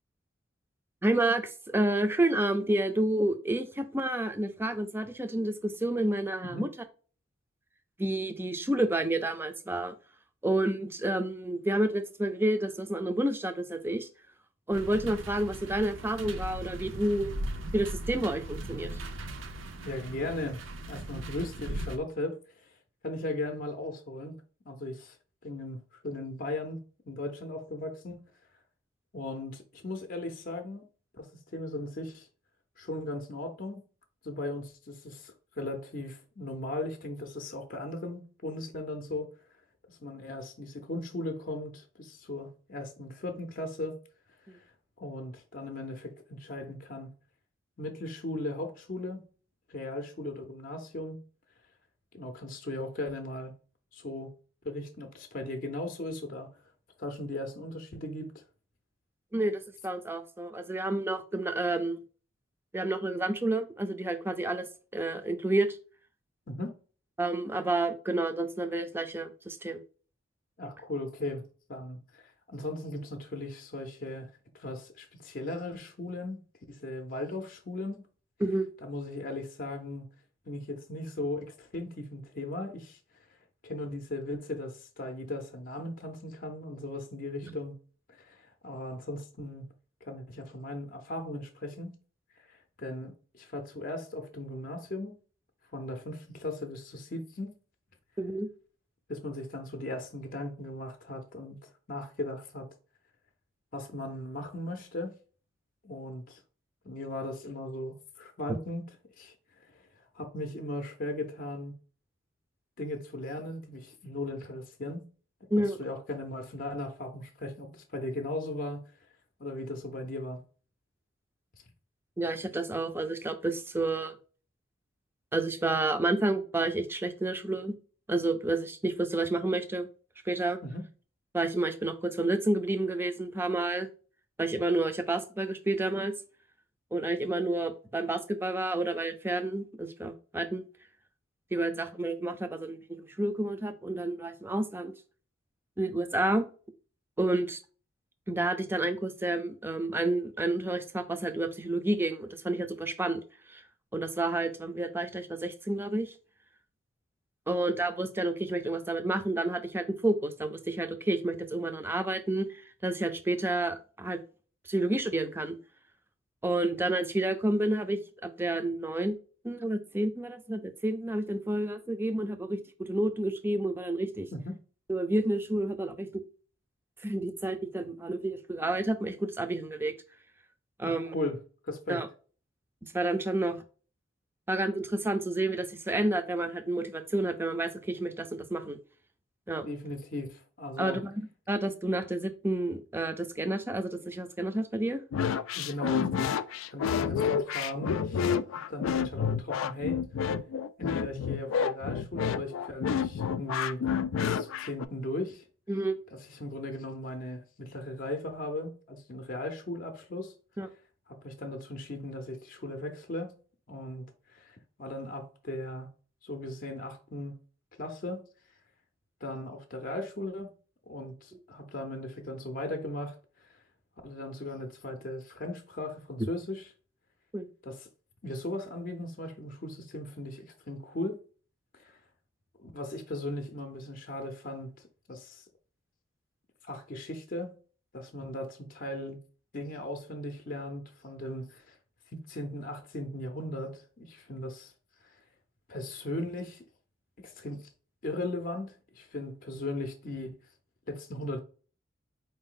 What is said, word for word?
Hi Max, äh, schönen Abend dir. Du, ich habe mal eine Frage, und zwar hatte ich heute eine Diskussion mit meiner Mhm. Mutter, wie die Schule bei mir damals war. Und ähm, wir haben halt letztes Mal geredet, dass du aus einem anderen Bundesstaat bist als ich, und wollte mal fragen, was so deine Erfahrung war oder wie du, wie das System bei euch funktioniert. Ja, gerne. Erstmal grüß dir, die Charlotte. Kann ich ja gerne mal ausholen. Also ich bin im schönen Bayern in Deutschland aufgewachsen und ich muss ehrlich sagen, das System ist an sich schon ganz in Ordnung. Also bei uns ist es relativ normal. Ich denke, das ist auch bei anderen Bundesländern so, dass man erst in diese Grundschule kommt bis zur ersten und vierten Klasse und dann im Endeffekt entscheiden kann, Mittelschule, Hauptschule, Realschule oder Gymnasium. Genau, kannst du ja auch gerne mal so berichten, ob das bei dir genauso ist oder ob es da schon die ersten Unterschiede gibt. Nee, das ist bei uns auch so. Also wir haben noch, Gymna ähm, wir haben noch eine Gesamtschule, also die halt quasi alles äh, inkludiert. Mhm. Ähm, aber genau, ansonsten haben wir das gleiche System. Ach cool, okay. Dann, ansonsten gibt es natürlich solche etwas speziellere Schulen, diese Waldorfschulen. Mhm. Da muss ich ehrlich sagen, bin ich jetzt nicht so extrem tief im Thema. Ich kenne nur diese Witze, dass da jeder seinen Namen tanzen kann und sowas in die Richtung. Aber ansonsten kann ich ja von meinen Erfahrungen sprechen, denn ich war zuerst auf dem Gymnasium von der fünften Klasse bis zur siebten, Mhm. bis man sich dann so die ersten Gedanken gemacht hat und nachgedacht hat, was man machen möchte. Und bei mir war das immer so schwankend. Ich habe mich immer schwer getan, Dinge zu lernen, die mich null interessieren. Da kannst du Ja. ja auch gerne mal von deiner Erfahrung sprechen, ob das bei dir genauso war oder wie das so bei dir war. Ja, ich hatte das auch. Also ich glaube, bis zur, also ich war, am Anfang war ich echt schlecht in der Schule. Also, weil ich nicht wusste, was ich machen möchte. Später Mhm. war ich immer, ich bin auch kurz vorm Sitzen geblieben gewesen, ein paar Mal, weil ich immer nur, ich habe Basketball gespielt damals und eigentlich immer nur beim Basketball war oder bei den Pferden. Also ich war reiten, die beiden Sachen immer gemacht habe, also mich nicht um die Schule gekümmert habe. Und dann war ich im Ausland, in den U S A. Und da hatte ich dann einen Kurs, der, ähm, ein, ein Unterrichtsfach, was halt über Psychologie ging. Und das fand ich halt super spannend. Und das war halt, wann war ich da? Ich war sechzehn, glaube ich. Und da wusste ich dann, okay, ich möchte irgendwas damit machen. Dann hatte ich halt einen Fokus. Da wusste ich halt, okay, ich möchte jetzt irgendwann daran arbeiten, dass ich halt später halt Psychologie studieren kann. Und dann, als ich wiedergekommen bin, habe ich ab der neunten oder zehnten war das, ab der zehnten habe ich dann Vollgas gegeben und habe auch richtig gute Noten geschrieben und war dann richtig Mhm. involviert in der Schule und habe dann auch echt für die Zeit, die ich dann in der Schule gearbeitet habe, ein echt gutes Abi hingelegt. Ach, Ähm, cool, Respekt. ja, es war dann schon noch, war ganz interessant zu sehen, wie das sich so ändert, wenn man halt eine Motivation hat, wenn man weiß, okay, ich möchte das und das machen. Ja. Definitiv. Aber du Also, meinst gerade, dass du nach der siebten äh, das geändert hast, also dass sich was geändert hat bei dir? genau richtig. Kann ich dir das Wort fragen? Ich habe dann die Entscheidung getroffen, hey, entweder ich gehe auf die Realschule oder ich quäle mich irgendwie bis zur zehnten durch, Mhm. dass ich im Grunde genommen meine mittlere Reife habe, also den Realschulabschluss. Ja. Habe mich dann dazu entschieden, dass ich die Schule wechsle und war dann ab der so gesehen achten Klasse dann auf der Realschule und habe da im Endeffekt dann so weitergemacht. Hatte dann sogar eine zweite Fremdsprache, Französisch. Cool. Dass wir sowas anbieten, zum Beispiel im Schulsystem, finde ich extrem cool. Was ich persönlich immer ein bisschen schade fand, das Fach Geschichte, dass man da zum Teil Dinge auswendig lernt von dem siebzehnten., achtzehnten. Jahrhundert. Ich finde das persönlich extrem irrelevant. Ich finde persönlich die letzten hundert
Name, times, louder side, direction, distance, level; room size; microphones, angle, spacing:
voice 1, 1.0-6.7 8.0-9.9 10.4-14.1 14.7-17.3 17.7-19.0 44.5-44.6 59.3-62.0 62.7-64.6 64.9-65.8 67.2-69.8 78.4-78.7 87.4-87.5 98.2-98.5 115.5-115.8 122.2-124.2 125.3-127.7 128.1-129.9 130.3-130.6 131.3-133.9 134.4-136.1 136.9-140.6 141.5-142.8 143.2-144.9 145.8-146.4 147.2-147.6 148.3-153.2 153.5-153.6 153.9-156.1 157.5-164.2 164.6-165.6 166.4-169.2 169.4-174.3 174.9-176.2 177.0-179.9 180.8-181.1 181.9-182.1 182.8-183.6 184.5-188.8 189.5-189.7 190.8-195.0 205.7-206.0 210.6-210.7 221.3-221.4 227.3-227.5, right 1 dB, 10° right, 0.4 m, -30 dB
sound 1, 14.7-22.0, right 1 dB, 70° right, 0.6 m, -38 dB
voice 2, 19.8-22.8 23.0-24.4 24.7-25.2 25.4-28.2 29.1-30.8 31.1-32.3 32.8-33.8 34.2-39.3 39.9-43.9 44.5-44.7 45.0-47.1 47.8-49.3 49.7-51.2 52.1-53.5 53.9-54.3 54.6-56.5 57.0-58.4 66.5-66.8 70.6-76.4 76.7-78.0 78.8-80.0 80.5-83.0 83.6-87.7 88.1-89.7 90.0-92.0 92.3-95.2 95.7-97.5 99.1-102.7 103.7-105.2 105.8-106.4 106.8-108.9 109.2-109.3 109.6-109.8 110.1-111.7 112.8-115.1 115.6-118.8 119.4-120.5 130.6-130.9 174.3-174.6 180.8-181.4 181.6-182.0 189.6-191.0 195.5-196.4 196.7-200.0 200.8-203.8 204.2-205.4 206.1-210.3 211.1-213.3 213.7-215.9 216.2-217.4 217.8-218.2 219.2-220.5 220.9-223.6 224.0-226.7 227.7-227.9 228.2-231.2 231.7-232.0 232.6-234.7 235.1-235.5 236.6-237.5 237.9-239.2 239.5-241.8 242.1-244.7 245.0-245.2 245.7-246.6 247.2-247.7 248.0-250.4 250.9-251.4, left 1 dB, 45° left, 0.6 m, -37 dB
sound 2, 195.1-204.8, left 7 dB, 85° left, 0.3 m, -29 dB
4.6 x 2.7 x 3.7 m
head